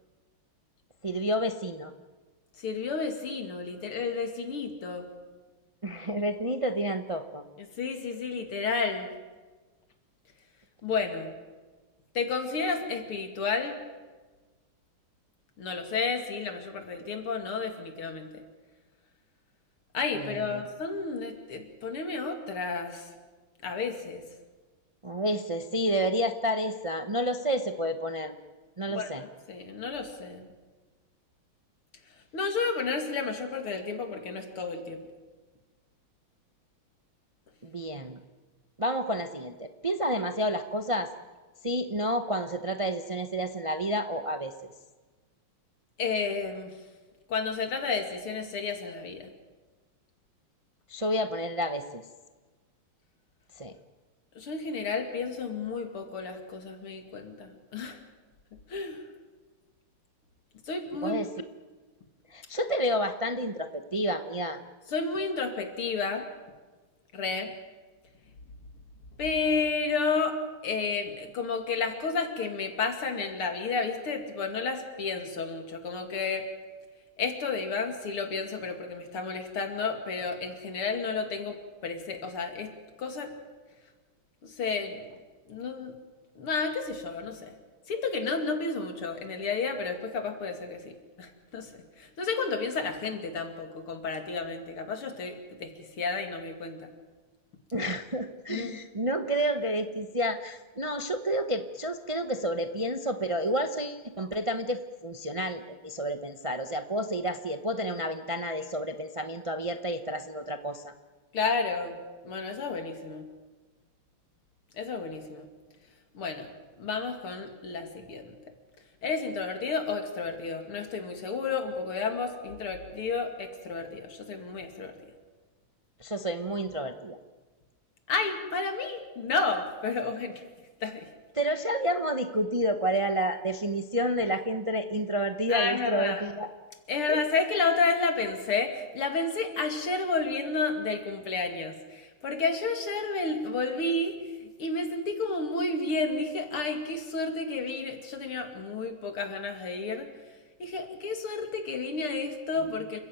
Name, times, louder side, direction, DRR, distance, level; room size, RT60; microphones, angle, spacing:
voice 1, 1.0-1.9 5.8-7.4 20.1-20.6 25.0-28.4 28.8-29.2 37.6-38.2 38.8-41.1 41.6-44.5 50.9-52.0 53.6-53.8 61.0-61.3 62.3-64.6 97.7-110.9 126.0-127.2 131.3-136.5 137.1-137.2, equal, 40° right, 7 dB, 0.4 m, -30 dB
voice 2, 2.6-5.1 7.8-9.1 10.8-11.3 12.1-13.8 15.6-18.4 19.9-23.1 23.6-24.2 28.9-30.4 32.3-35.0 46.0-46.8 47.3-49.3 54.4-58.0 58.7-59.0 60.7-61.2 64.9-66.2 67.1-67.5 69.2-70.4 70.6-76.4 77.2-81.6 81.8-82.7 83.0-83.3 84.4-85.0 85.5-85.9 86.4-87.5 87.9-95.7 96.0-96.9 98.5-98.8 111.3-113.3 114.7-115.4 116.1-116.5 116.8-118.4 119.0-124.9 128.1-130.4 130.8-131.1 135.5-136.2 136.9-150.1 150.6-153.0, left 4 dB, 90° left, 5 dB, 3.4 m, -31 dB
29.0 x 15.5 x 9.0 m, 1.3 s
omnidirectional pair, 2.3 m